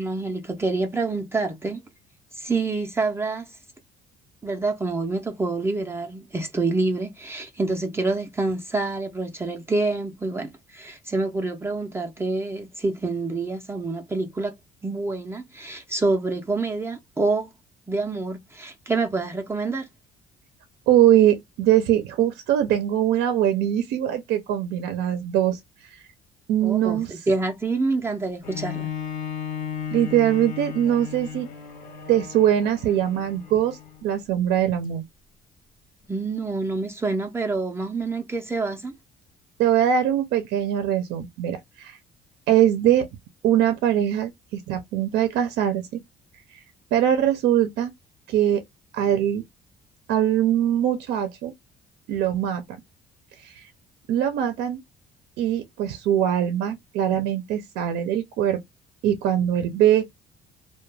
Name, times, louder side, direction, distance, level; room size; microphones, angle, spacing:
voice 1, 0.0-1.8 2.3-3.5 4.4-14.5 14.8-17.5 17.9-19.9 26.6-28.9 36.1-38.9, right 3 dB, 15° right, 0.4 m, -27 dB
voice 2, 20.9-25.6 25.9-26.0 26.5-27.1 29.9-31.5 32.1-35.0 39.6-42.0 42.5-43.1 43.4-46.0 46.5-46.6 46.9-47.9 48.3-48.6 48.9-49.4 50.1-51.5 52.1-52.8 53.4-53.7 54.1-54.8 55.4-58.6 59.0-60.1, right 11 dB, 80° right, 0.5 m, -22 dB
Bowed string instrument, 28.4-34.1 34.7-34.8, left 8 dB, 55° left, 0.7 m, -35 dB
2.2 x 2.1 x 3.1 m
cardioid pair, 110°, 17 cm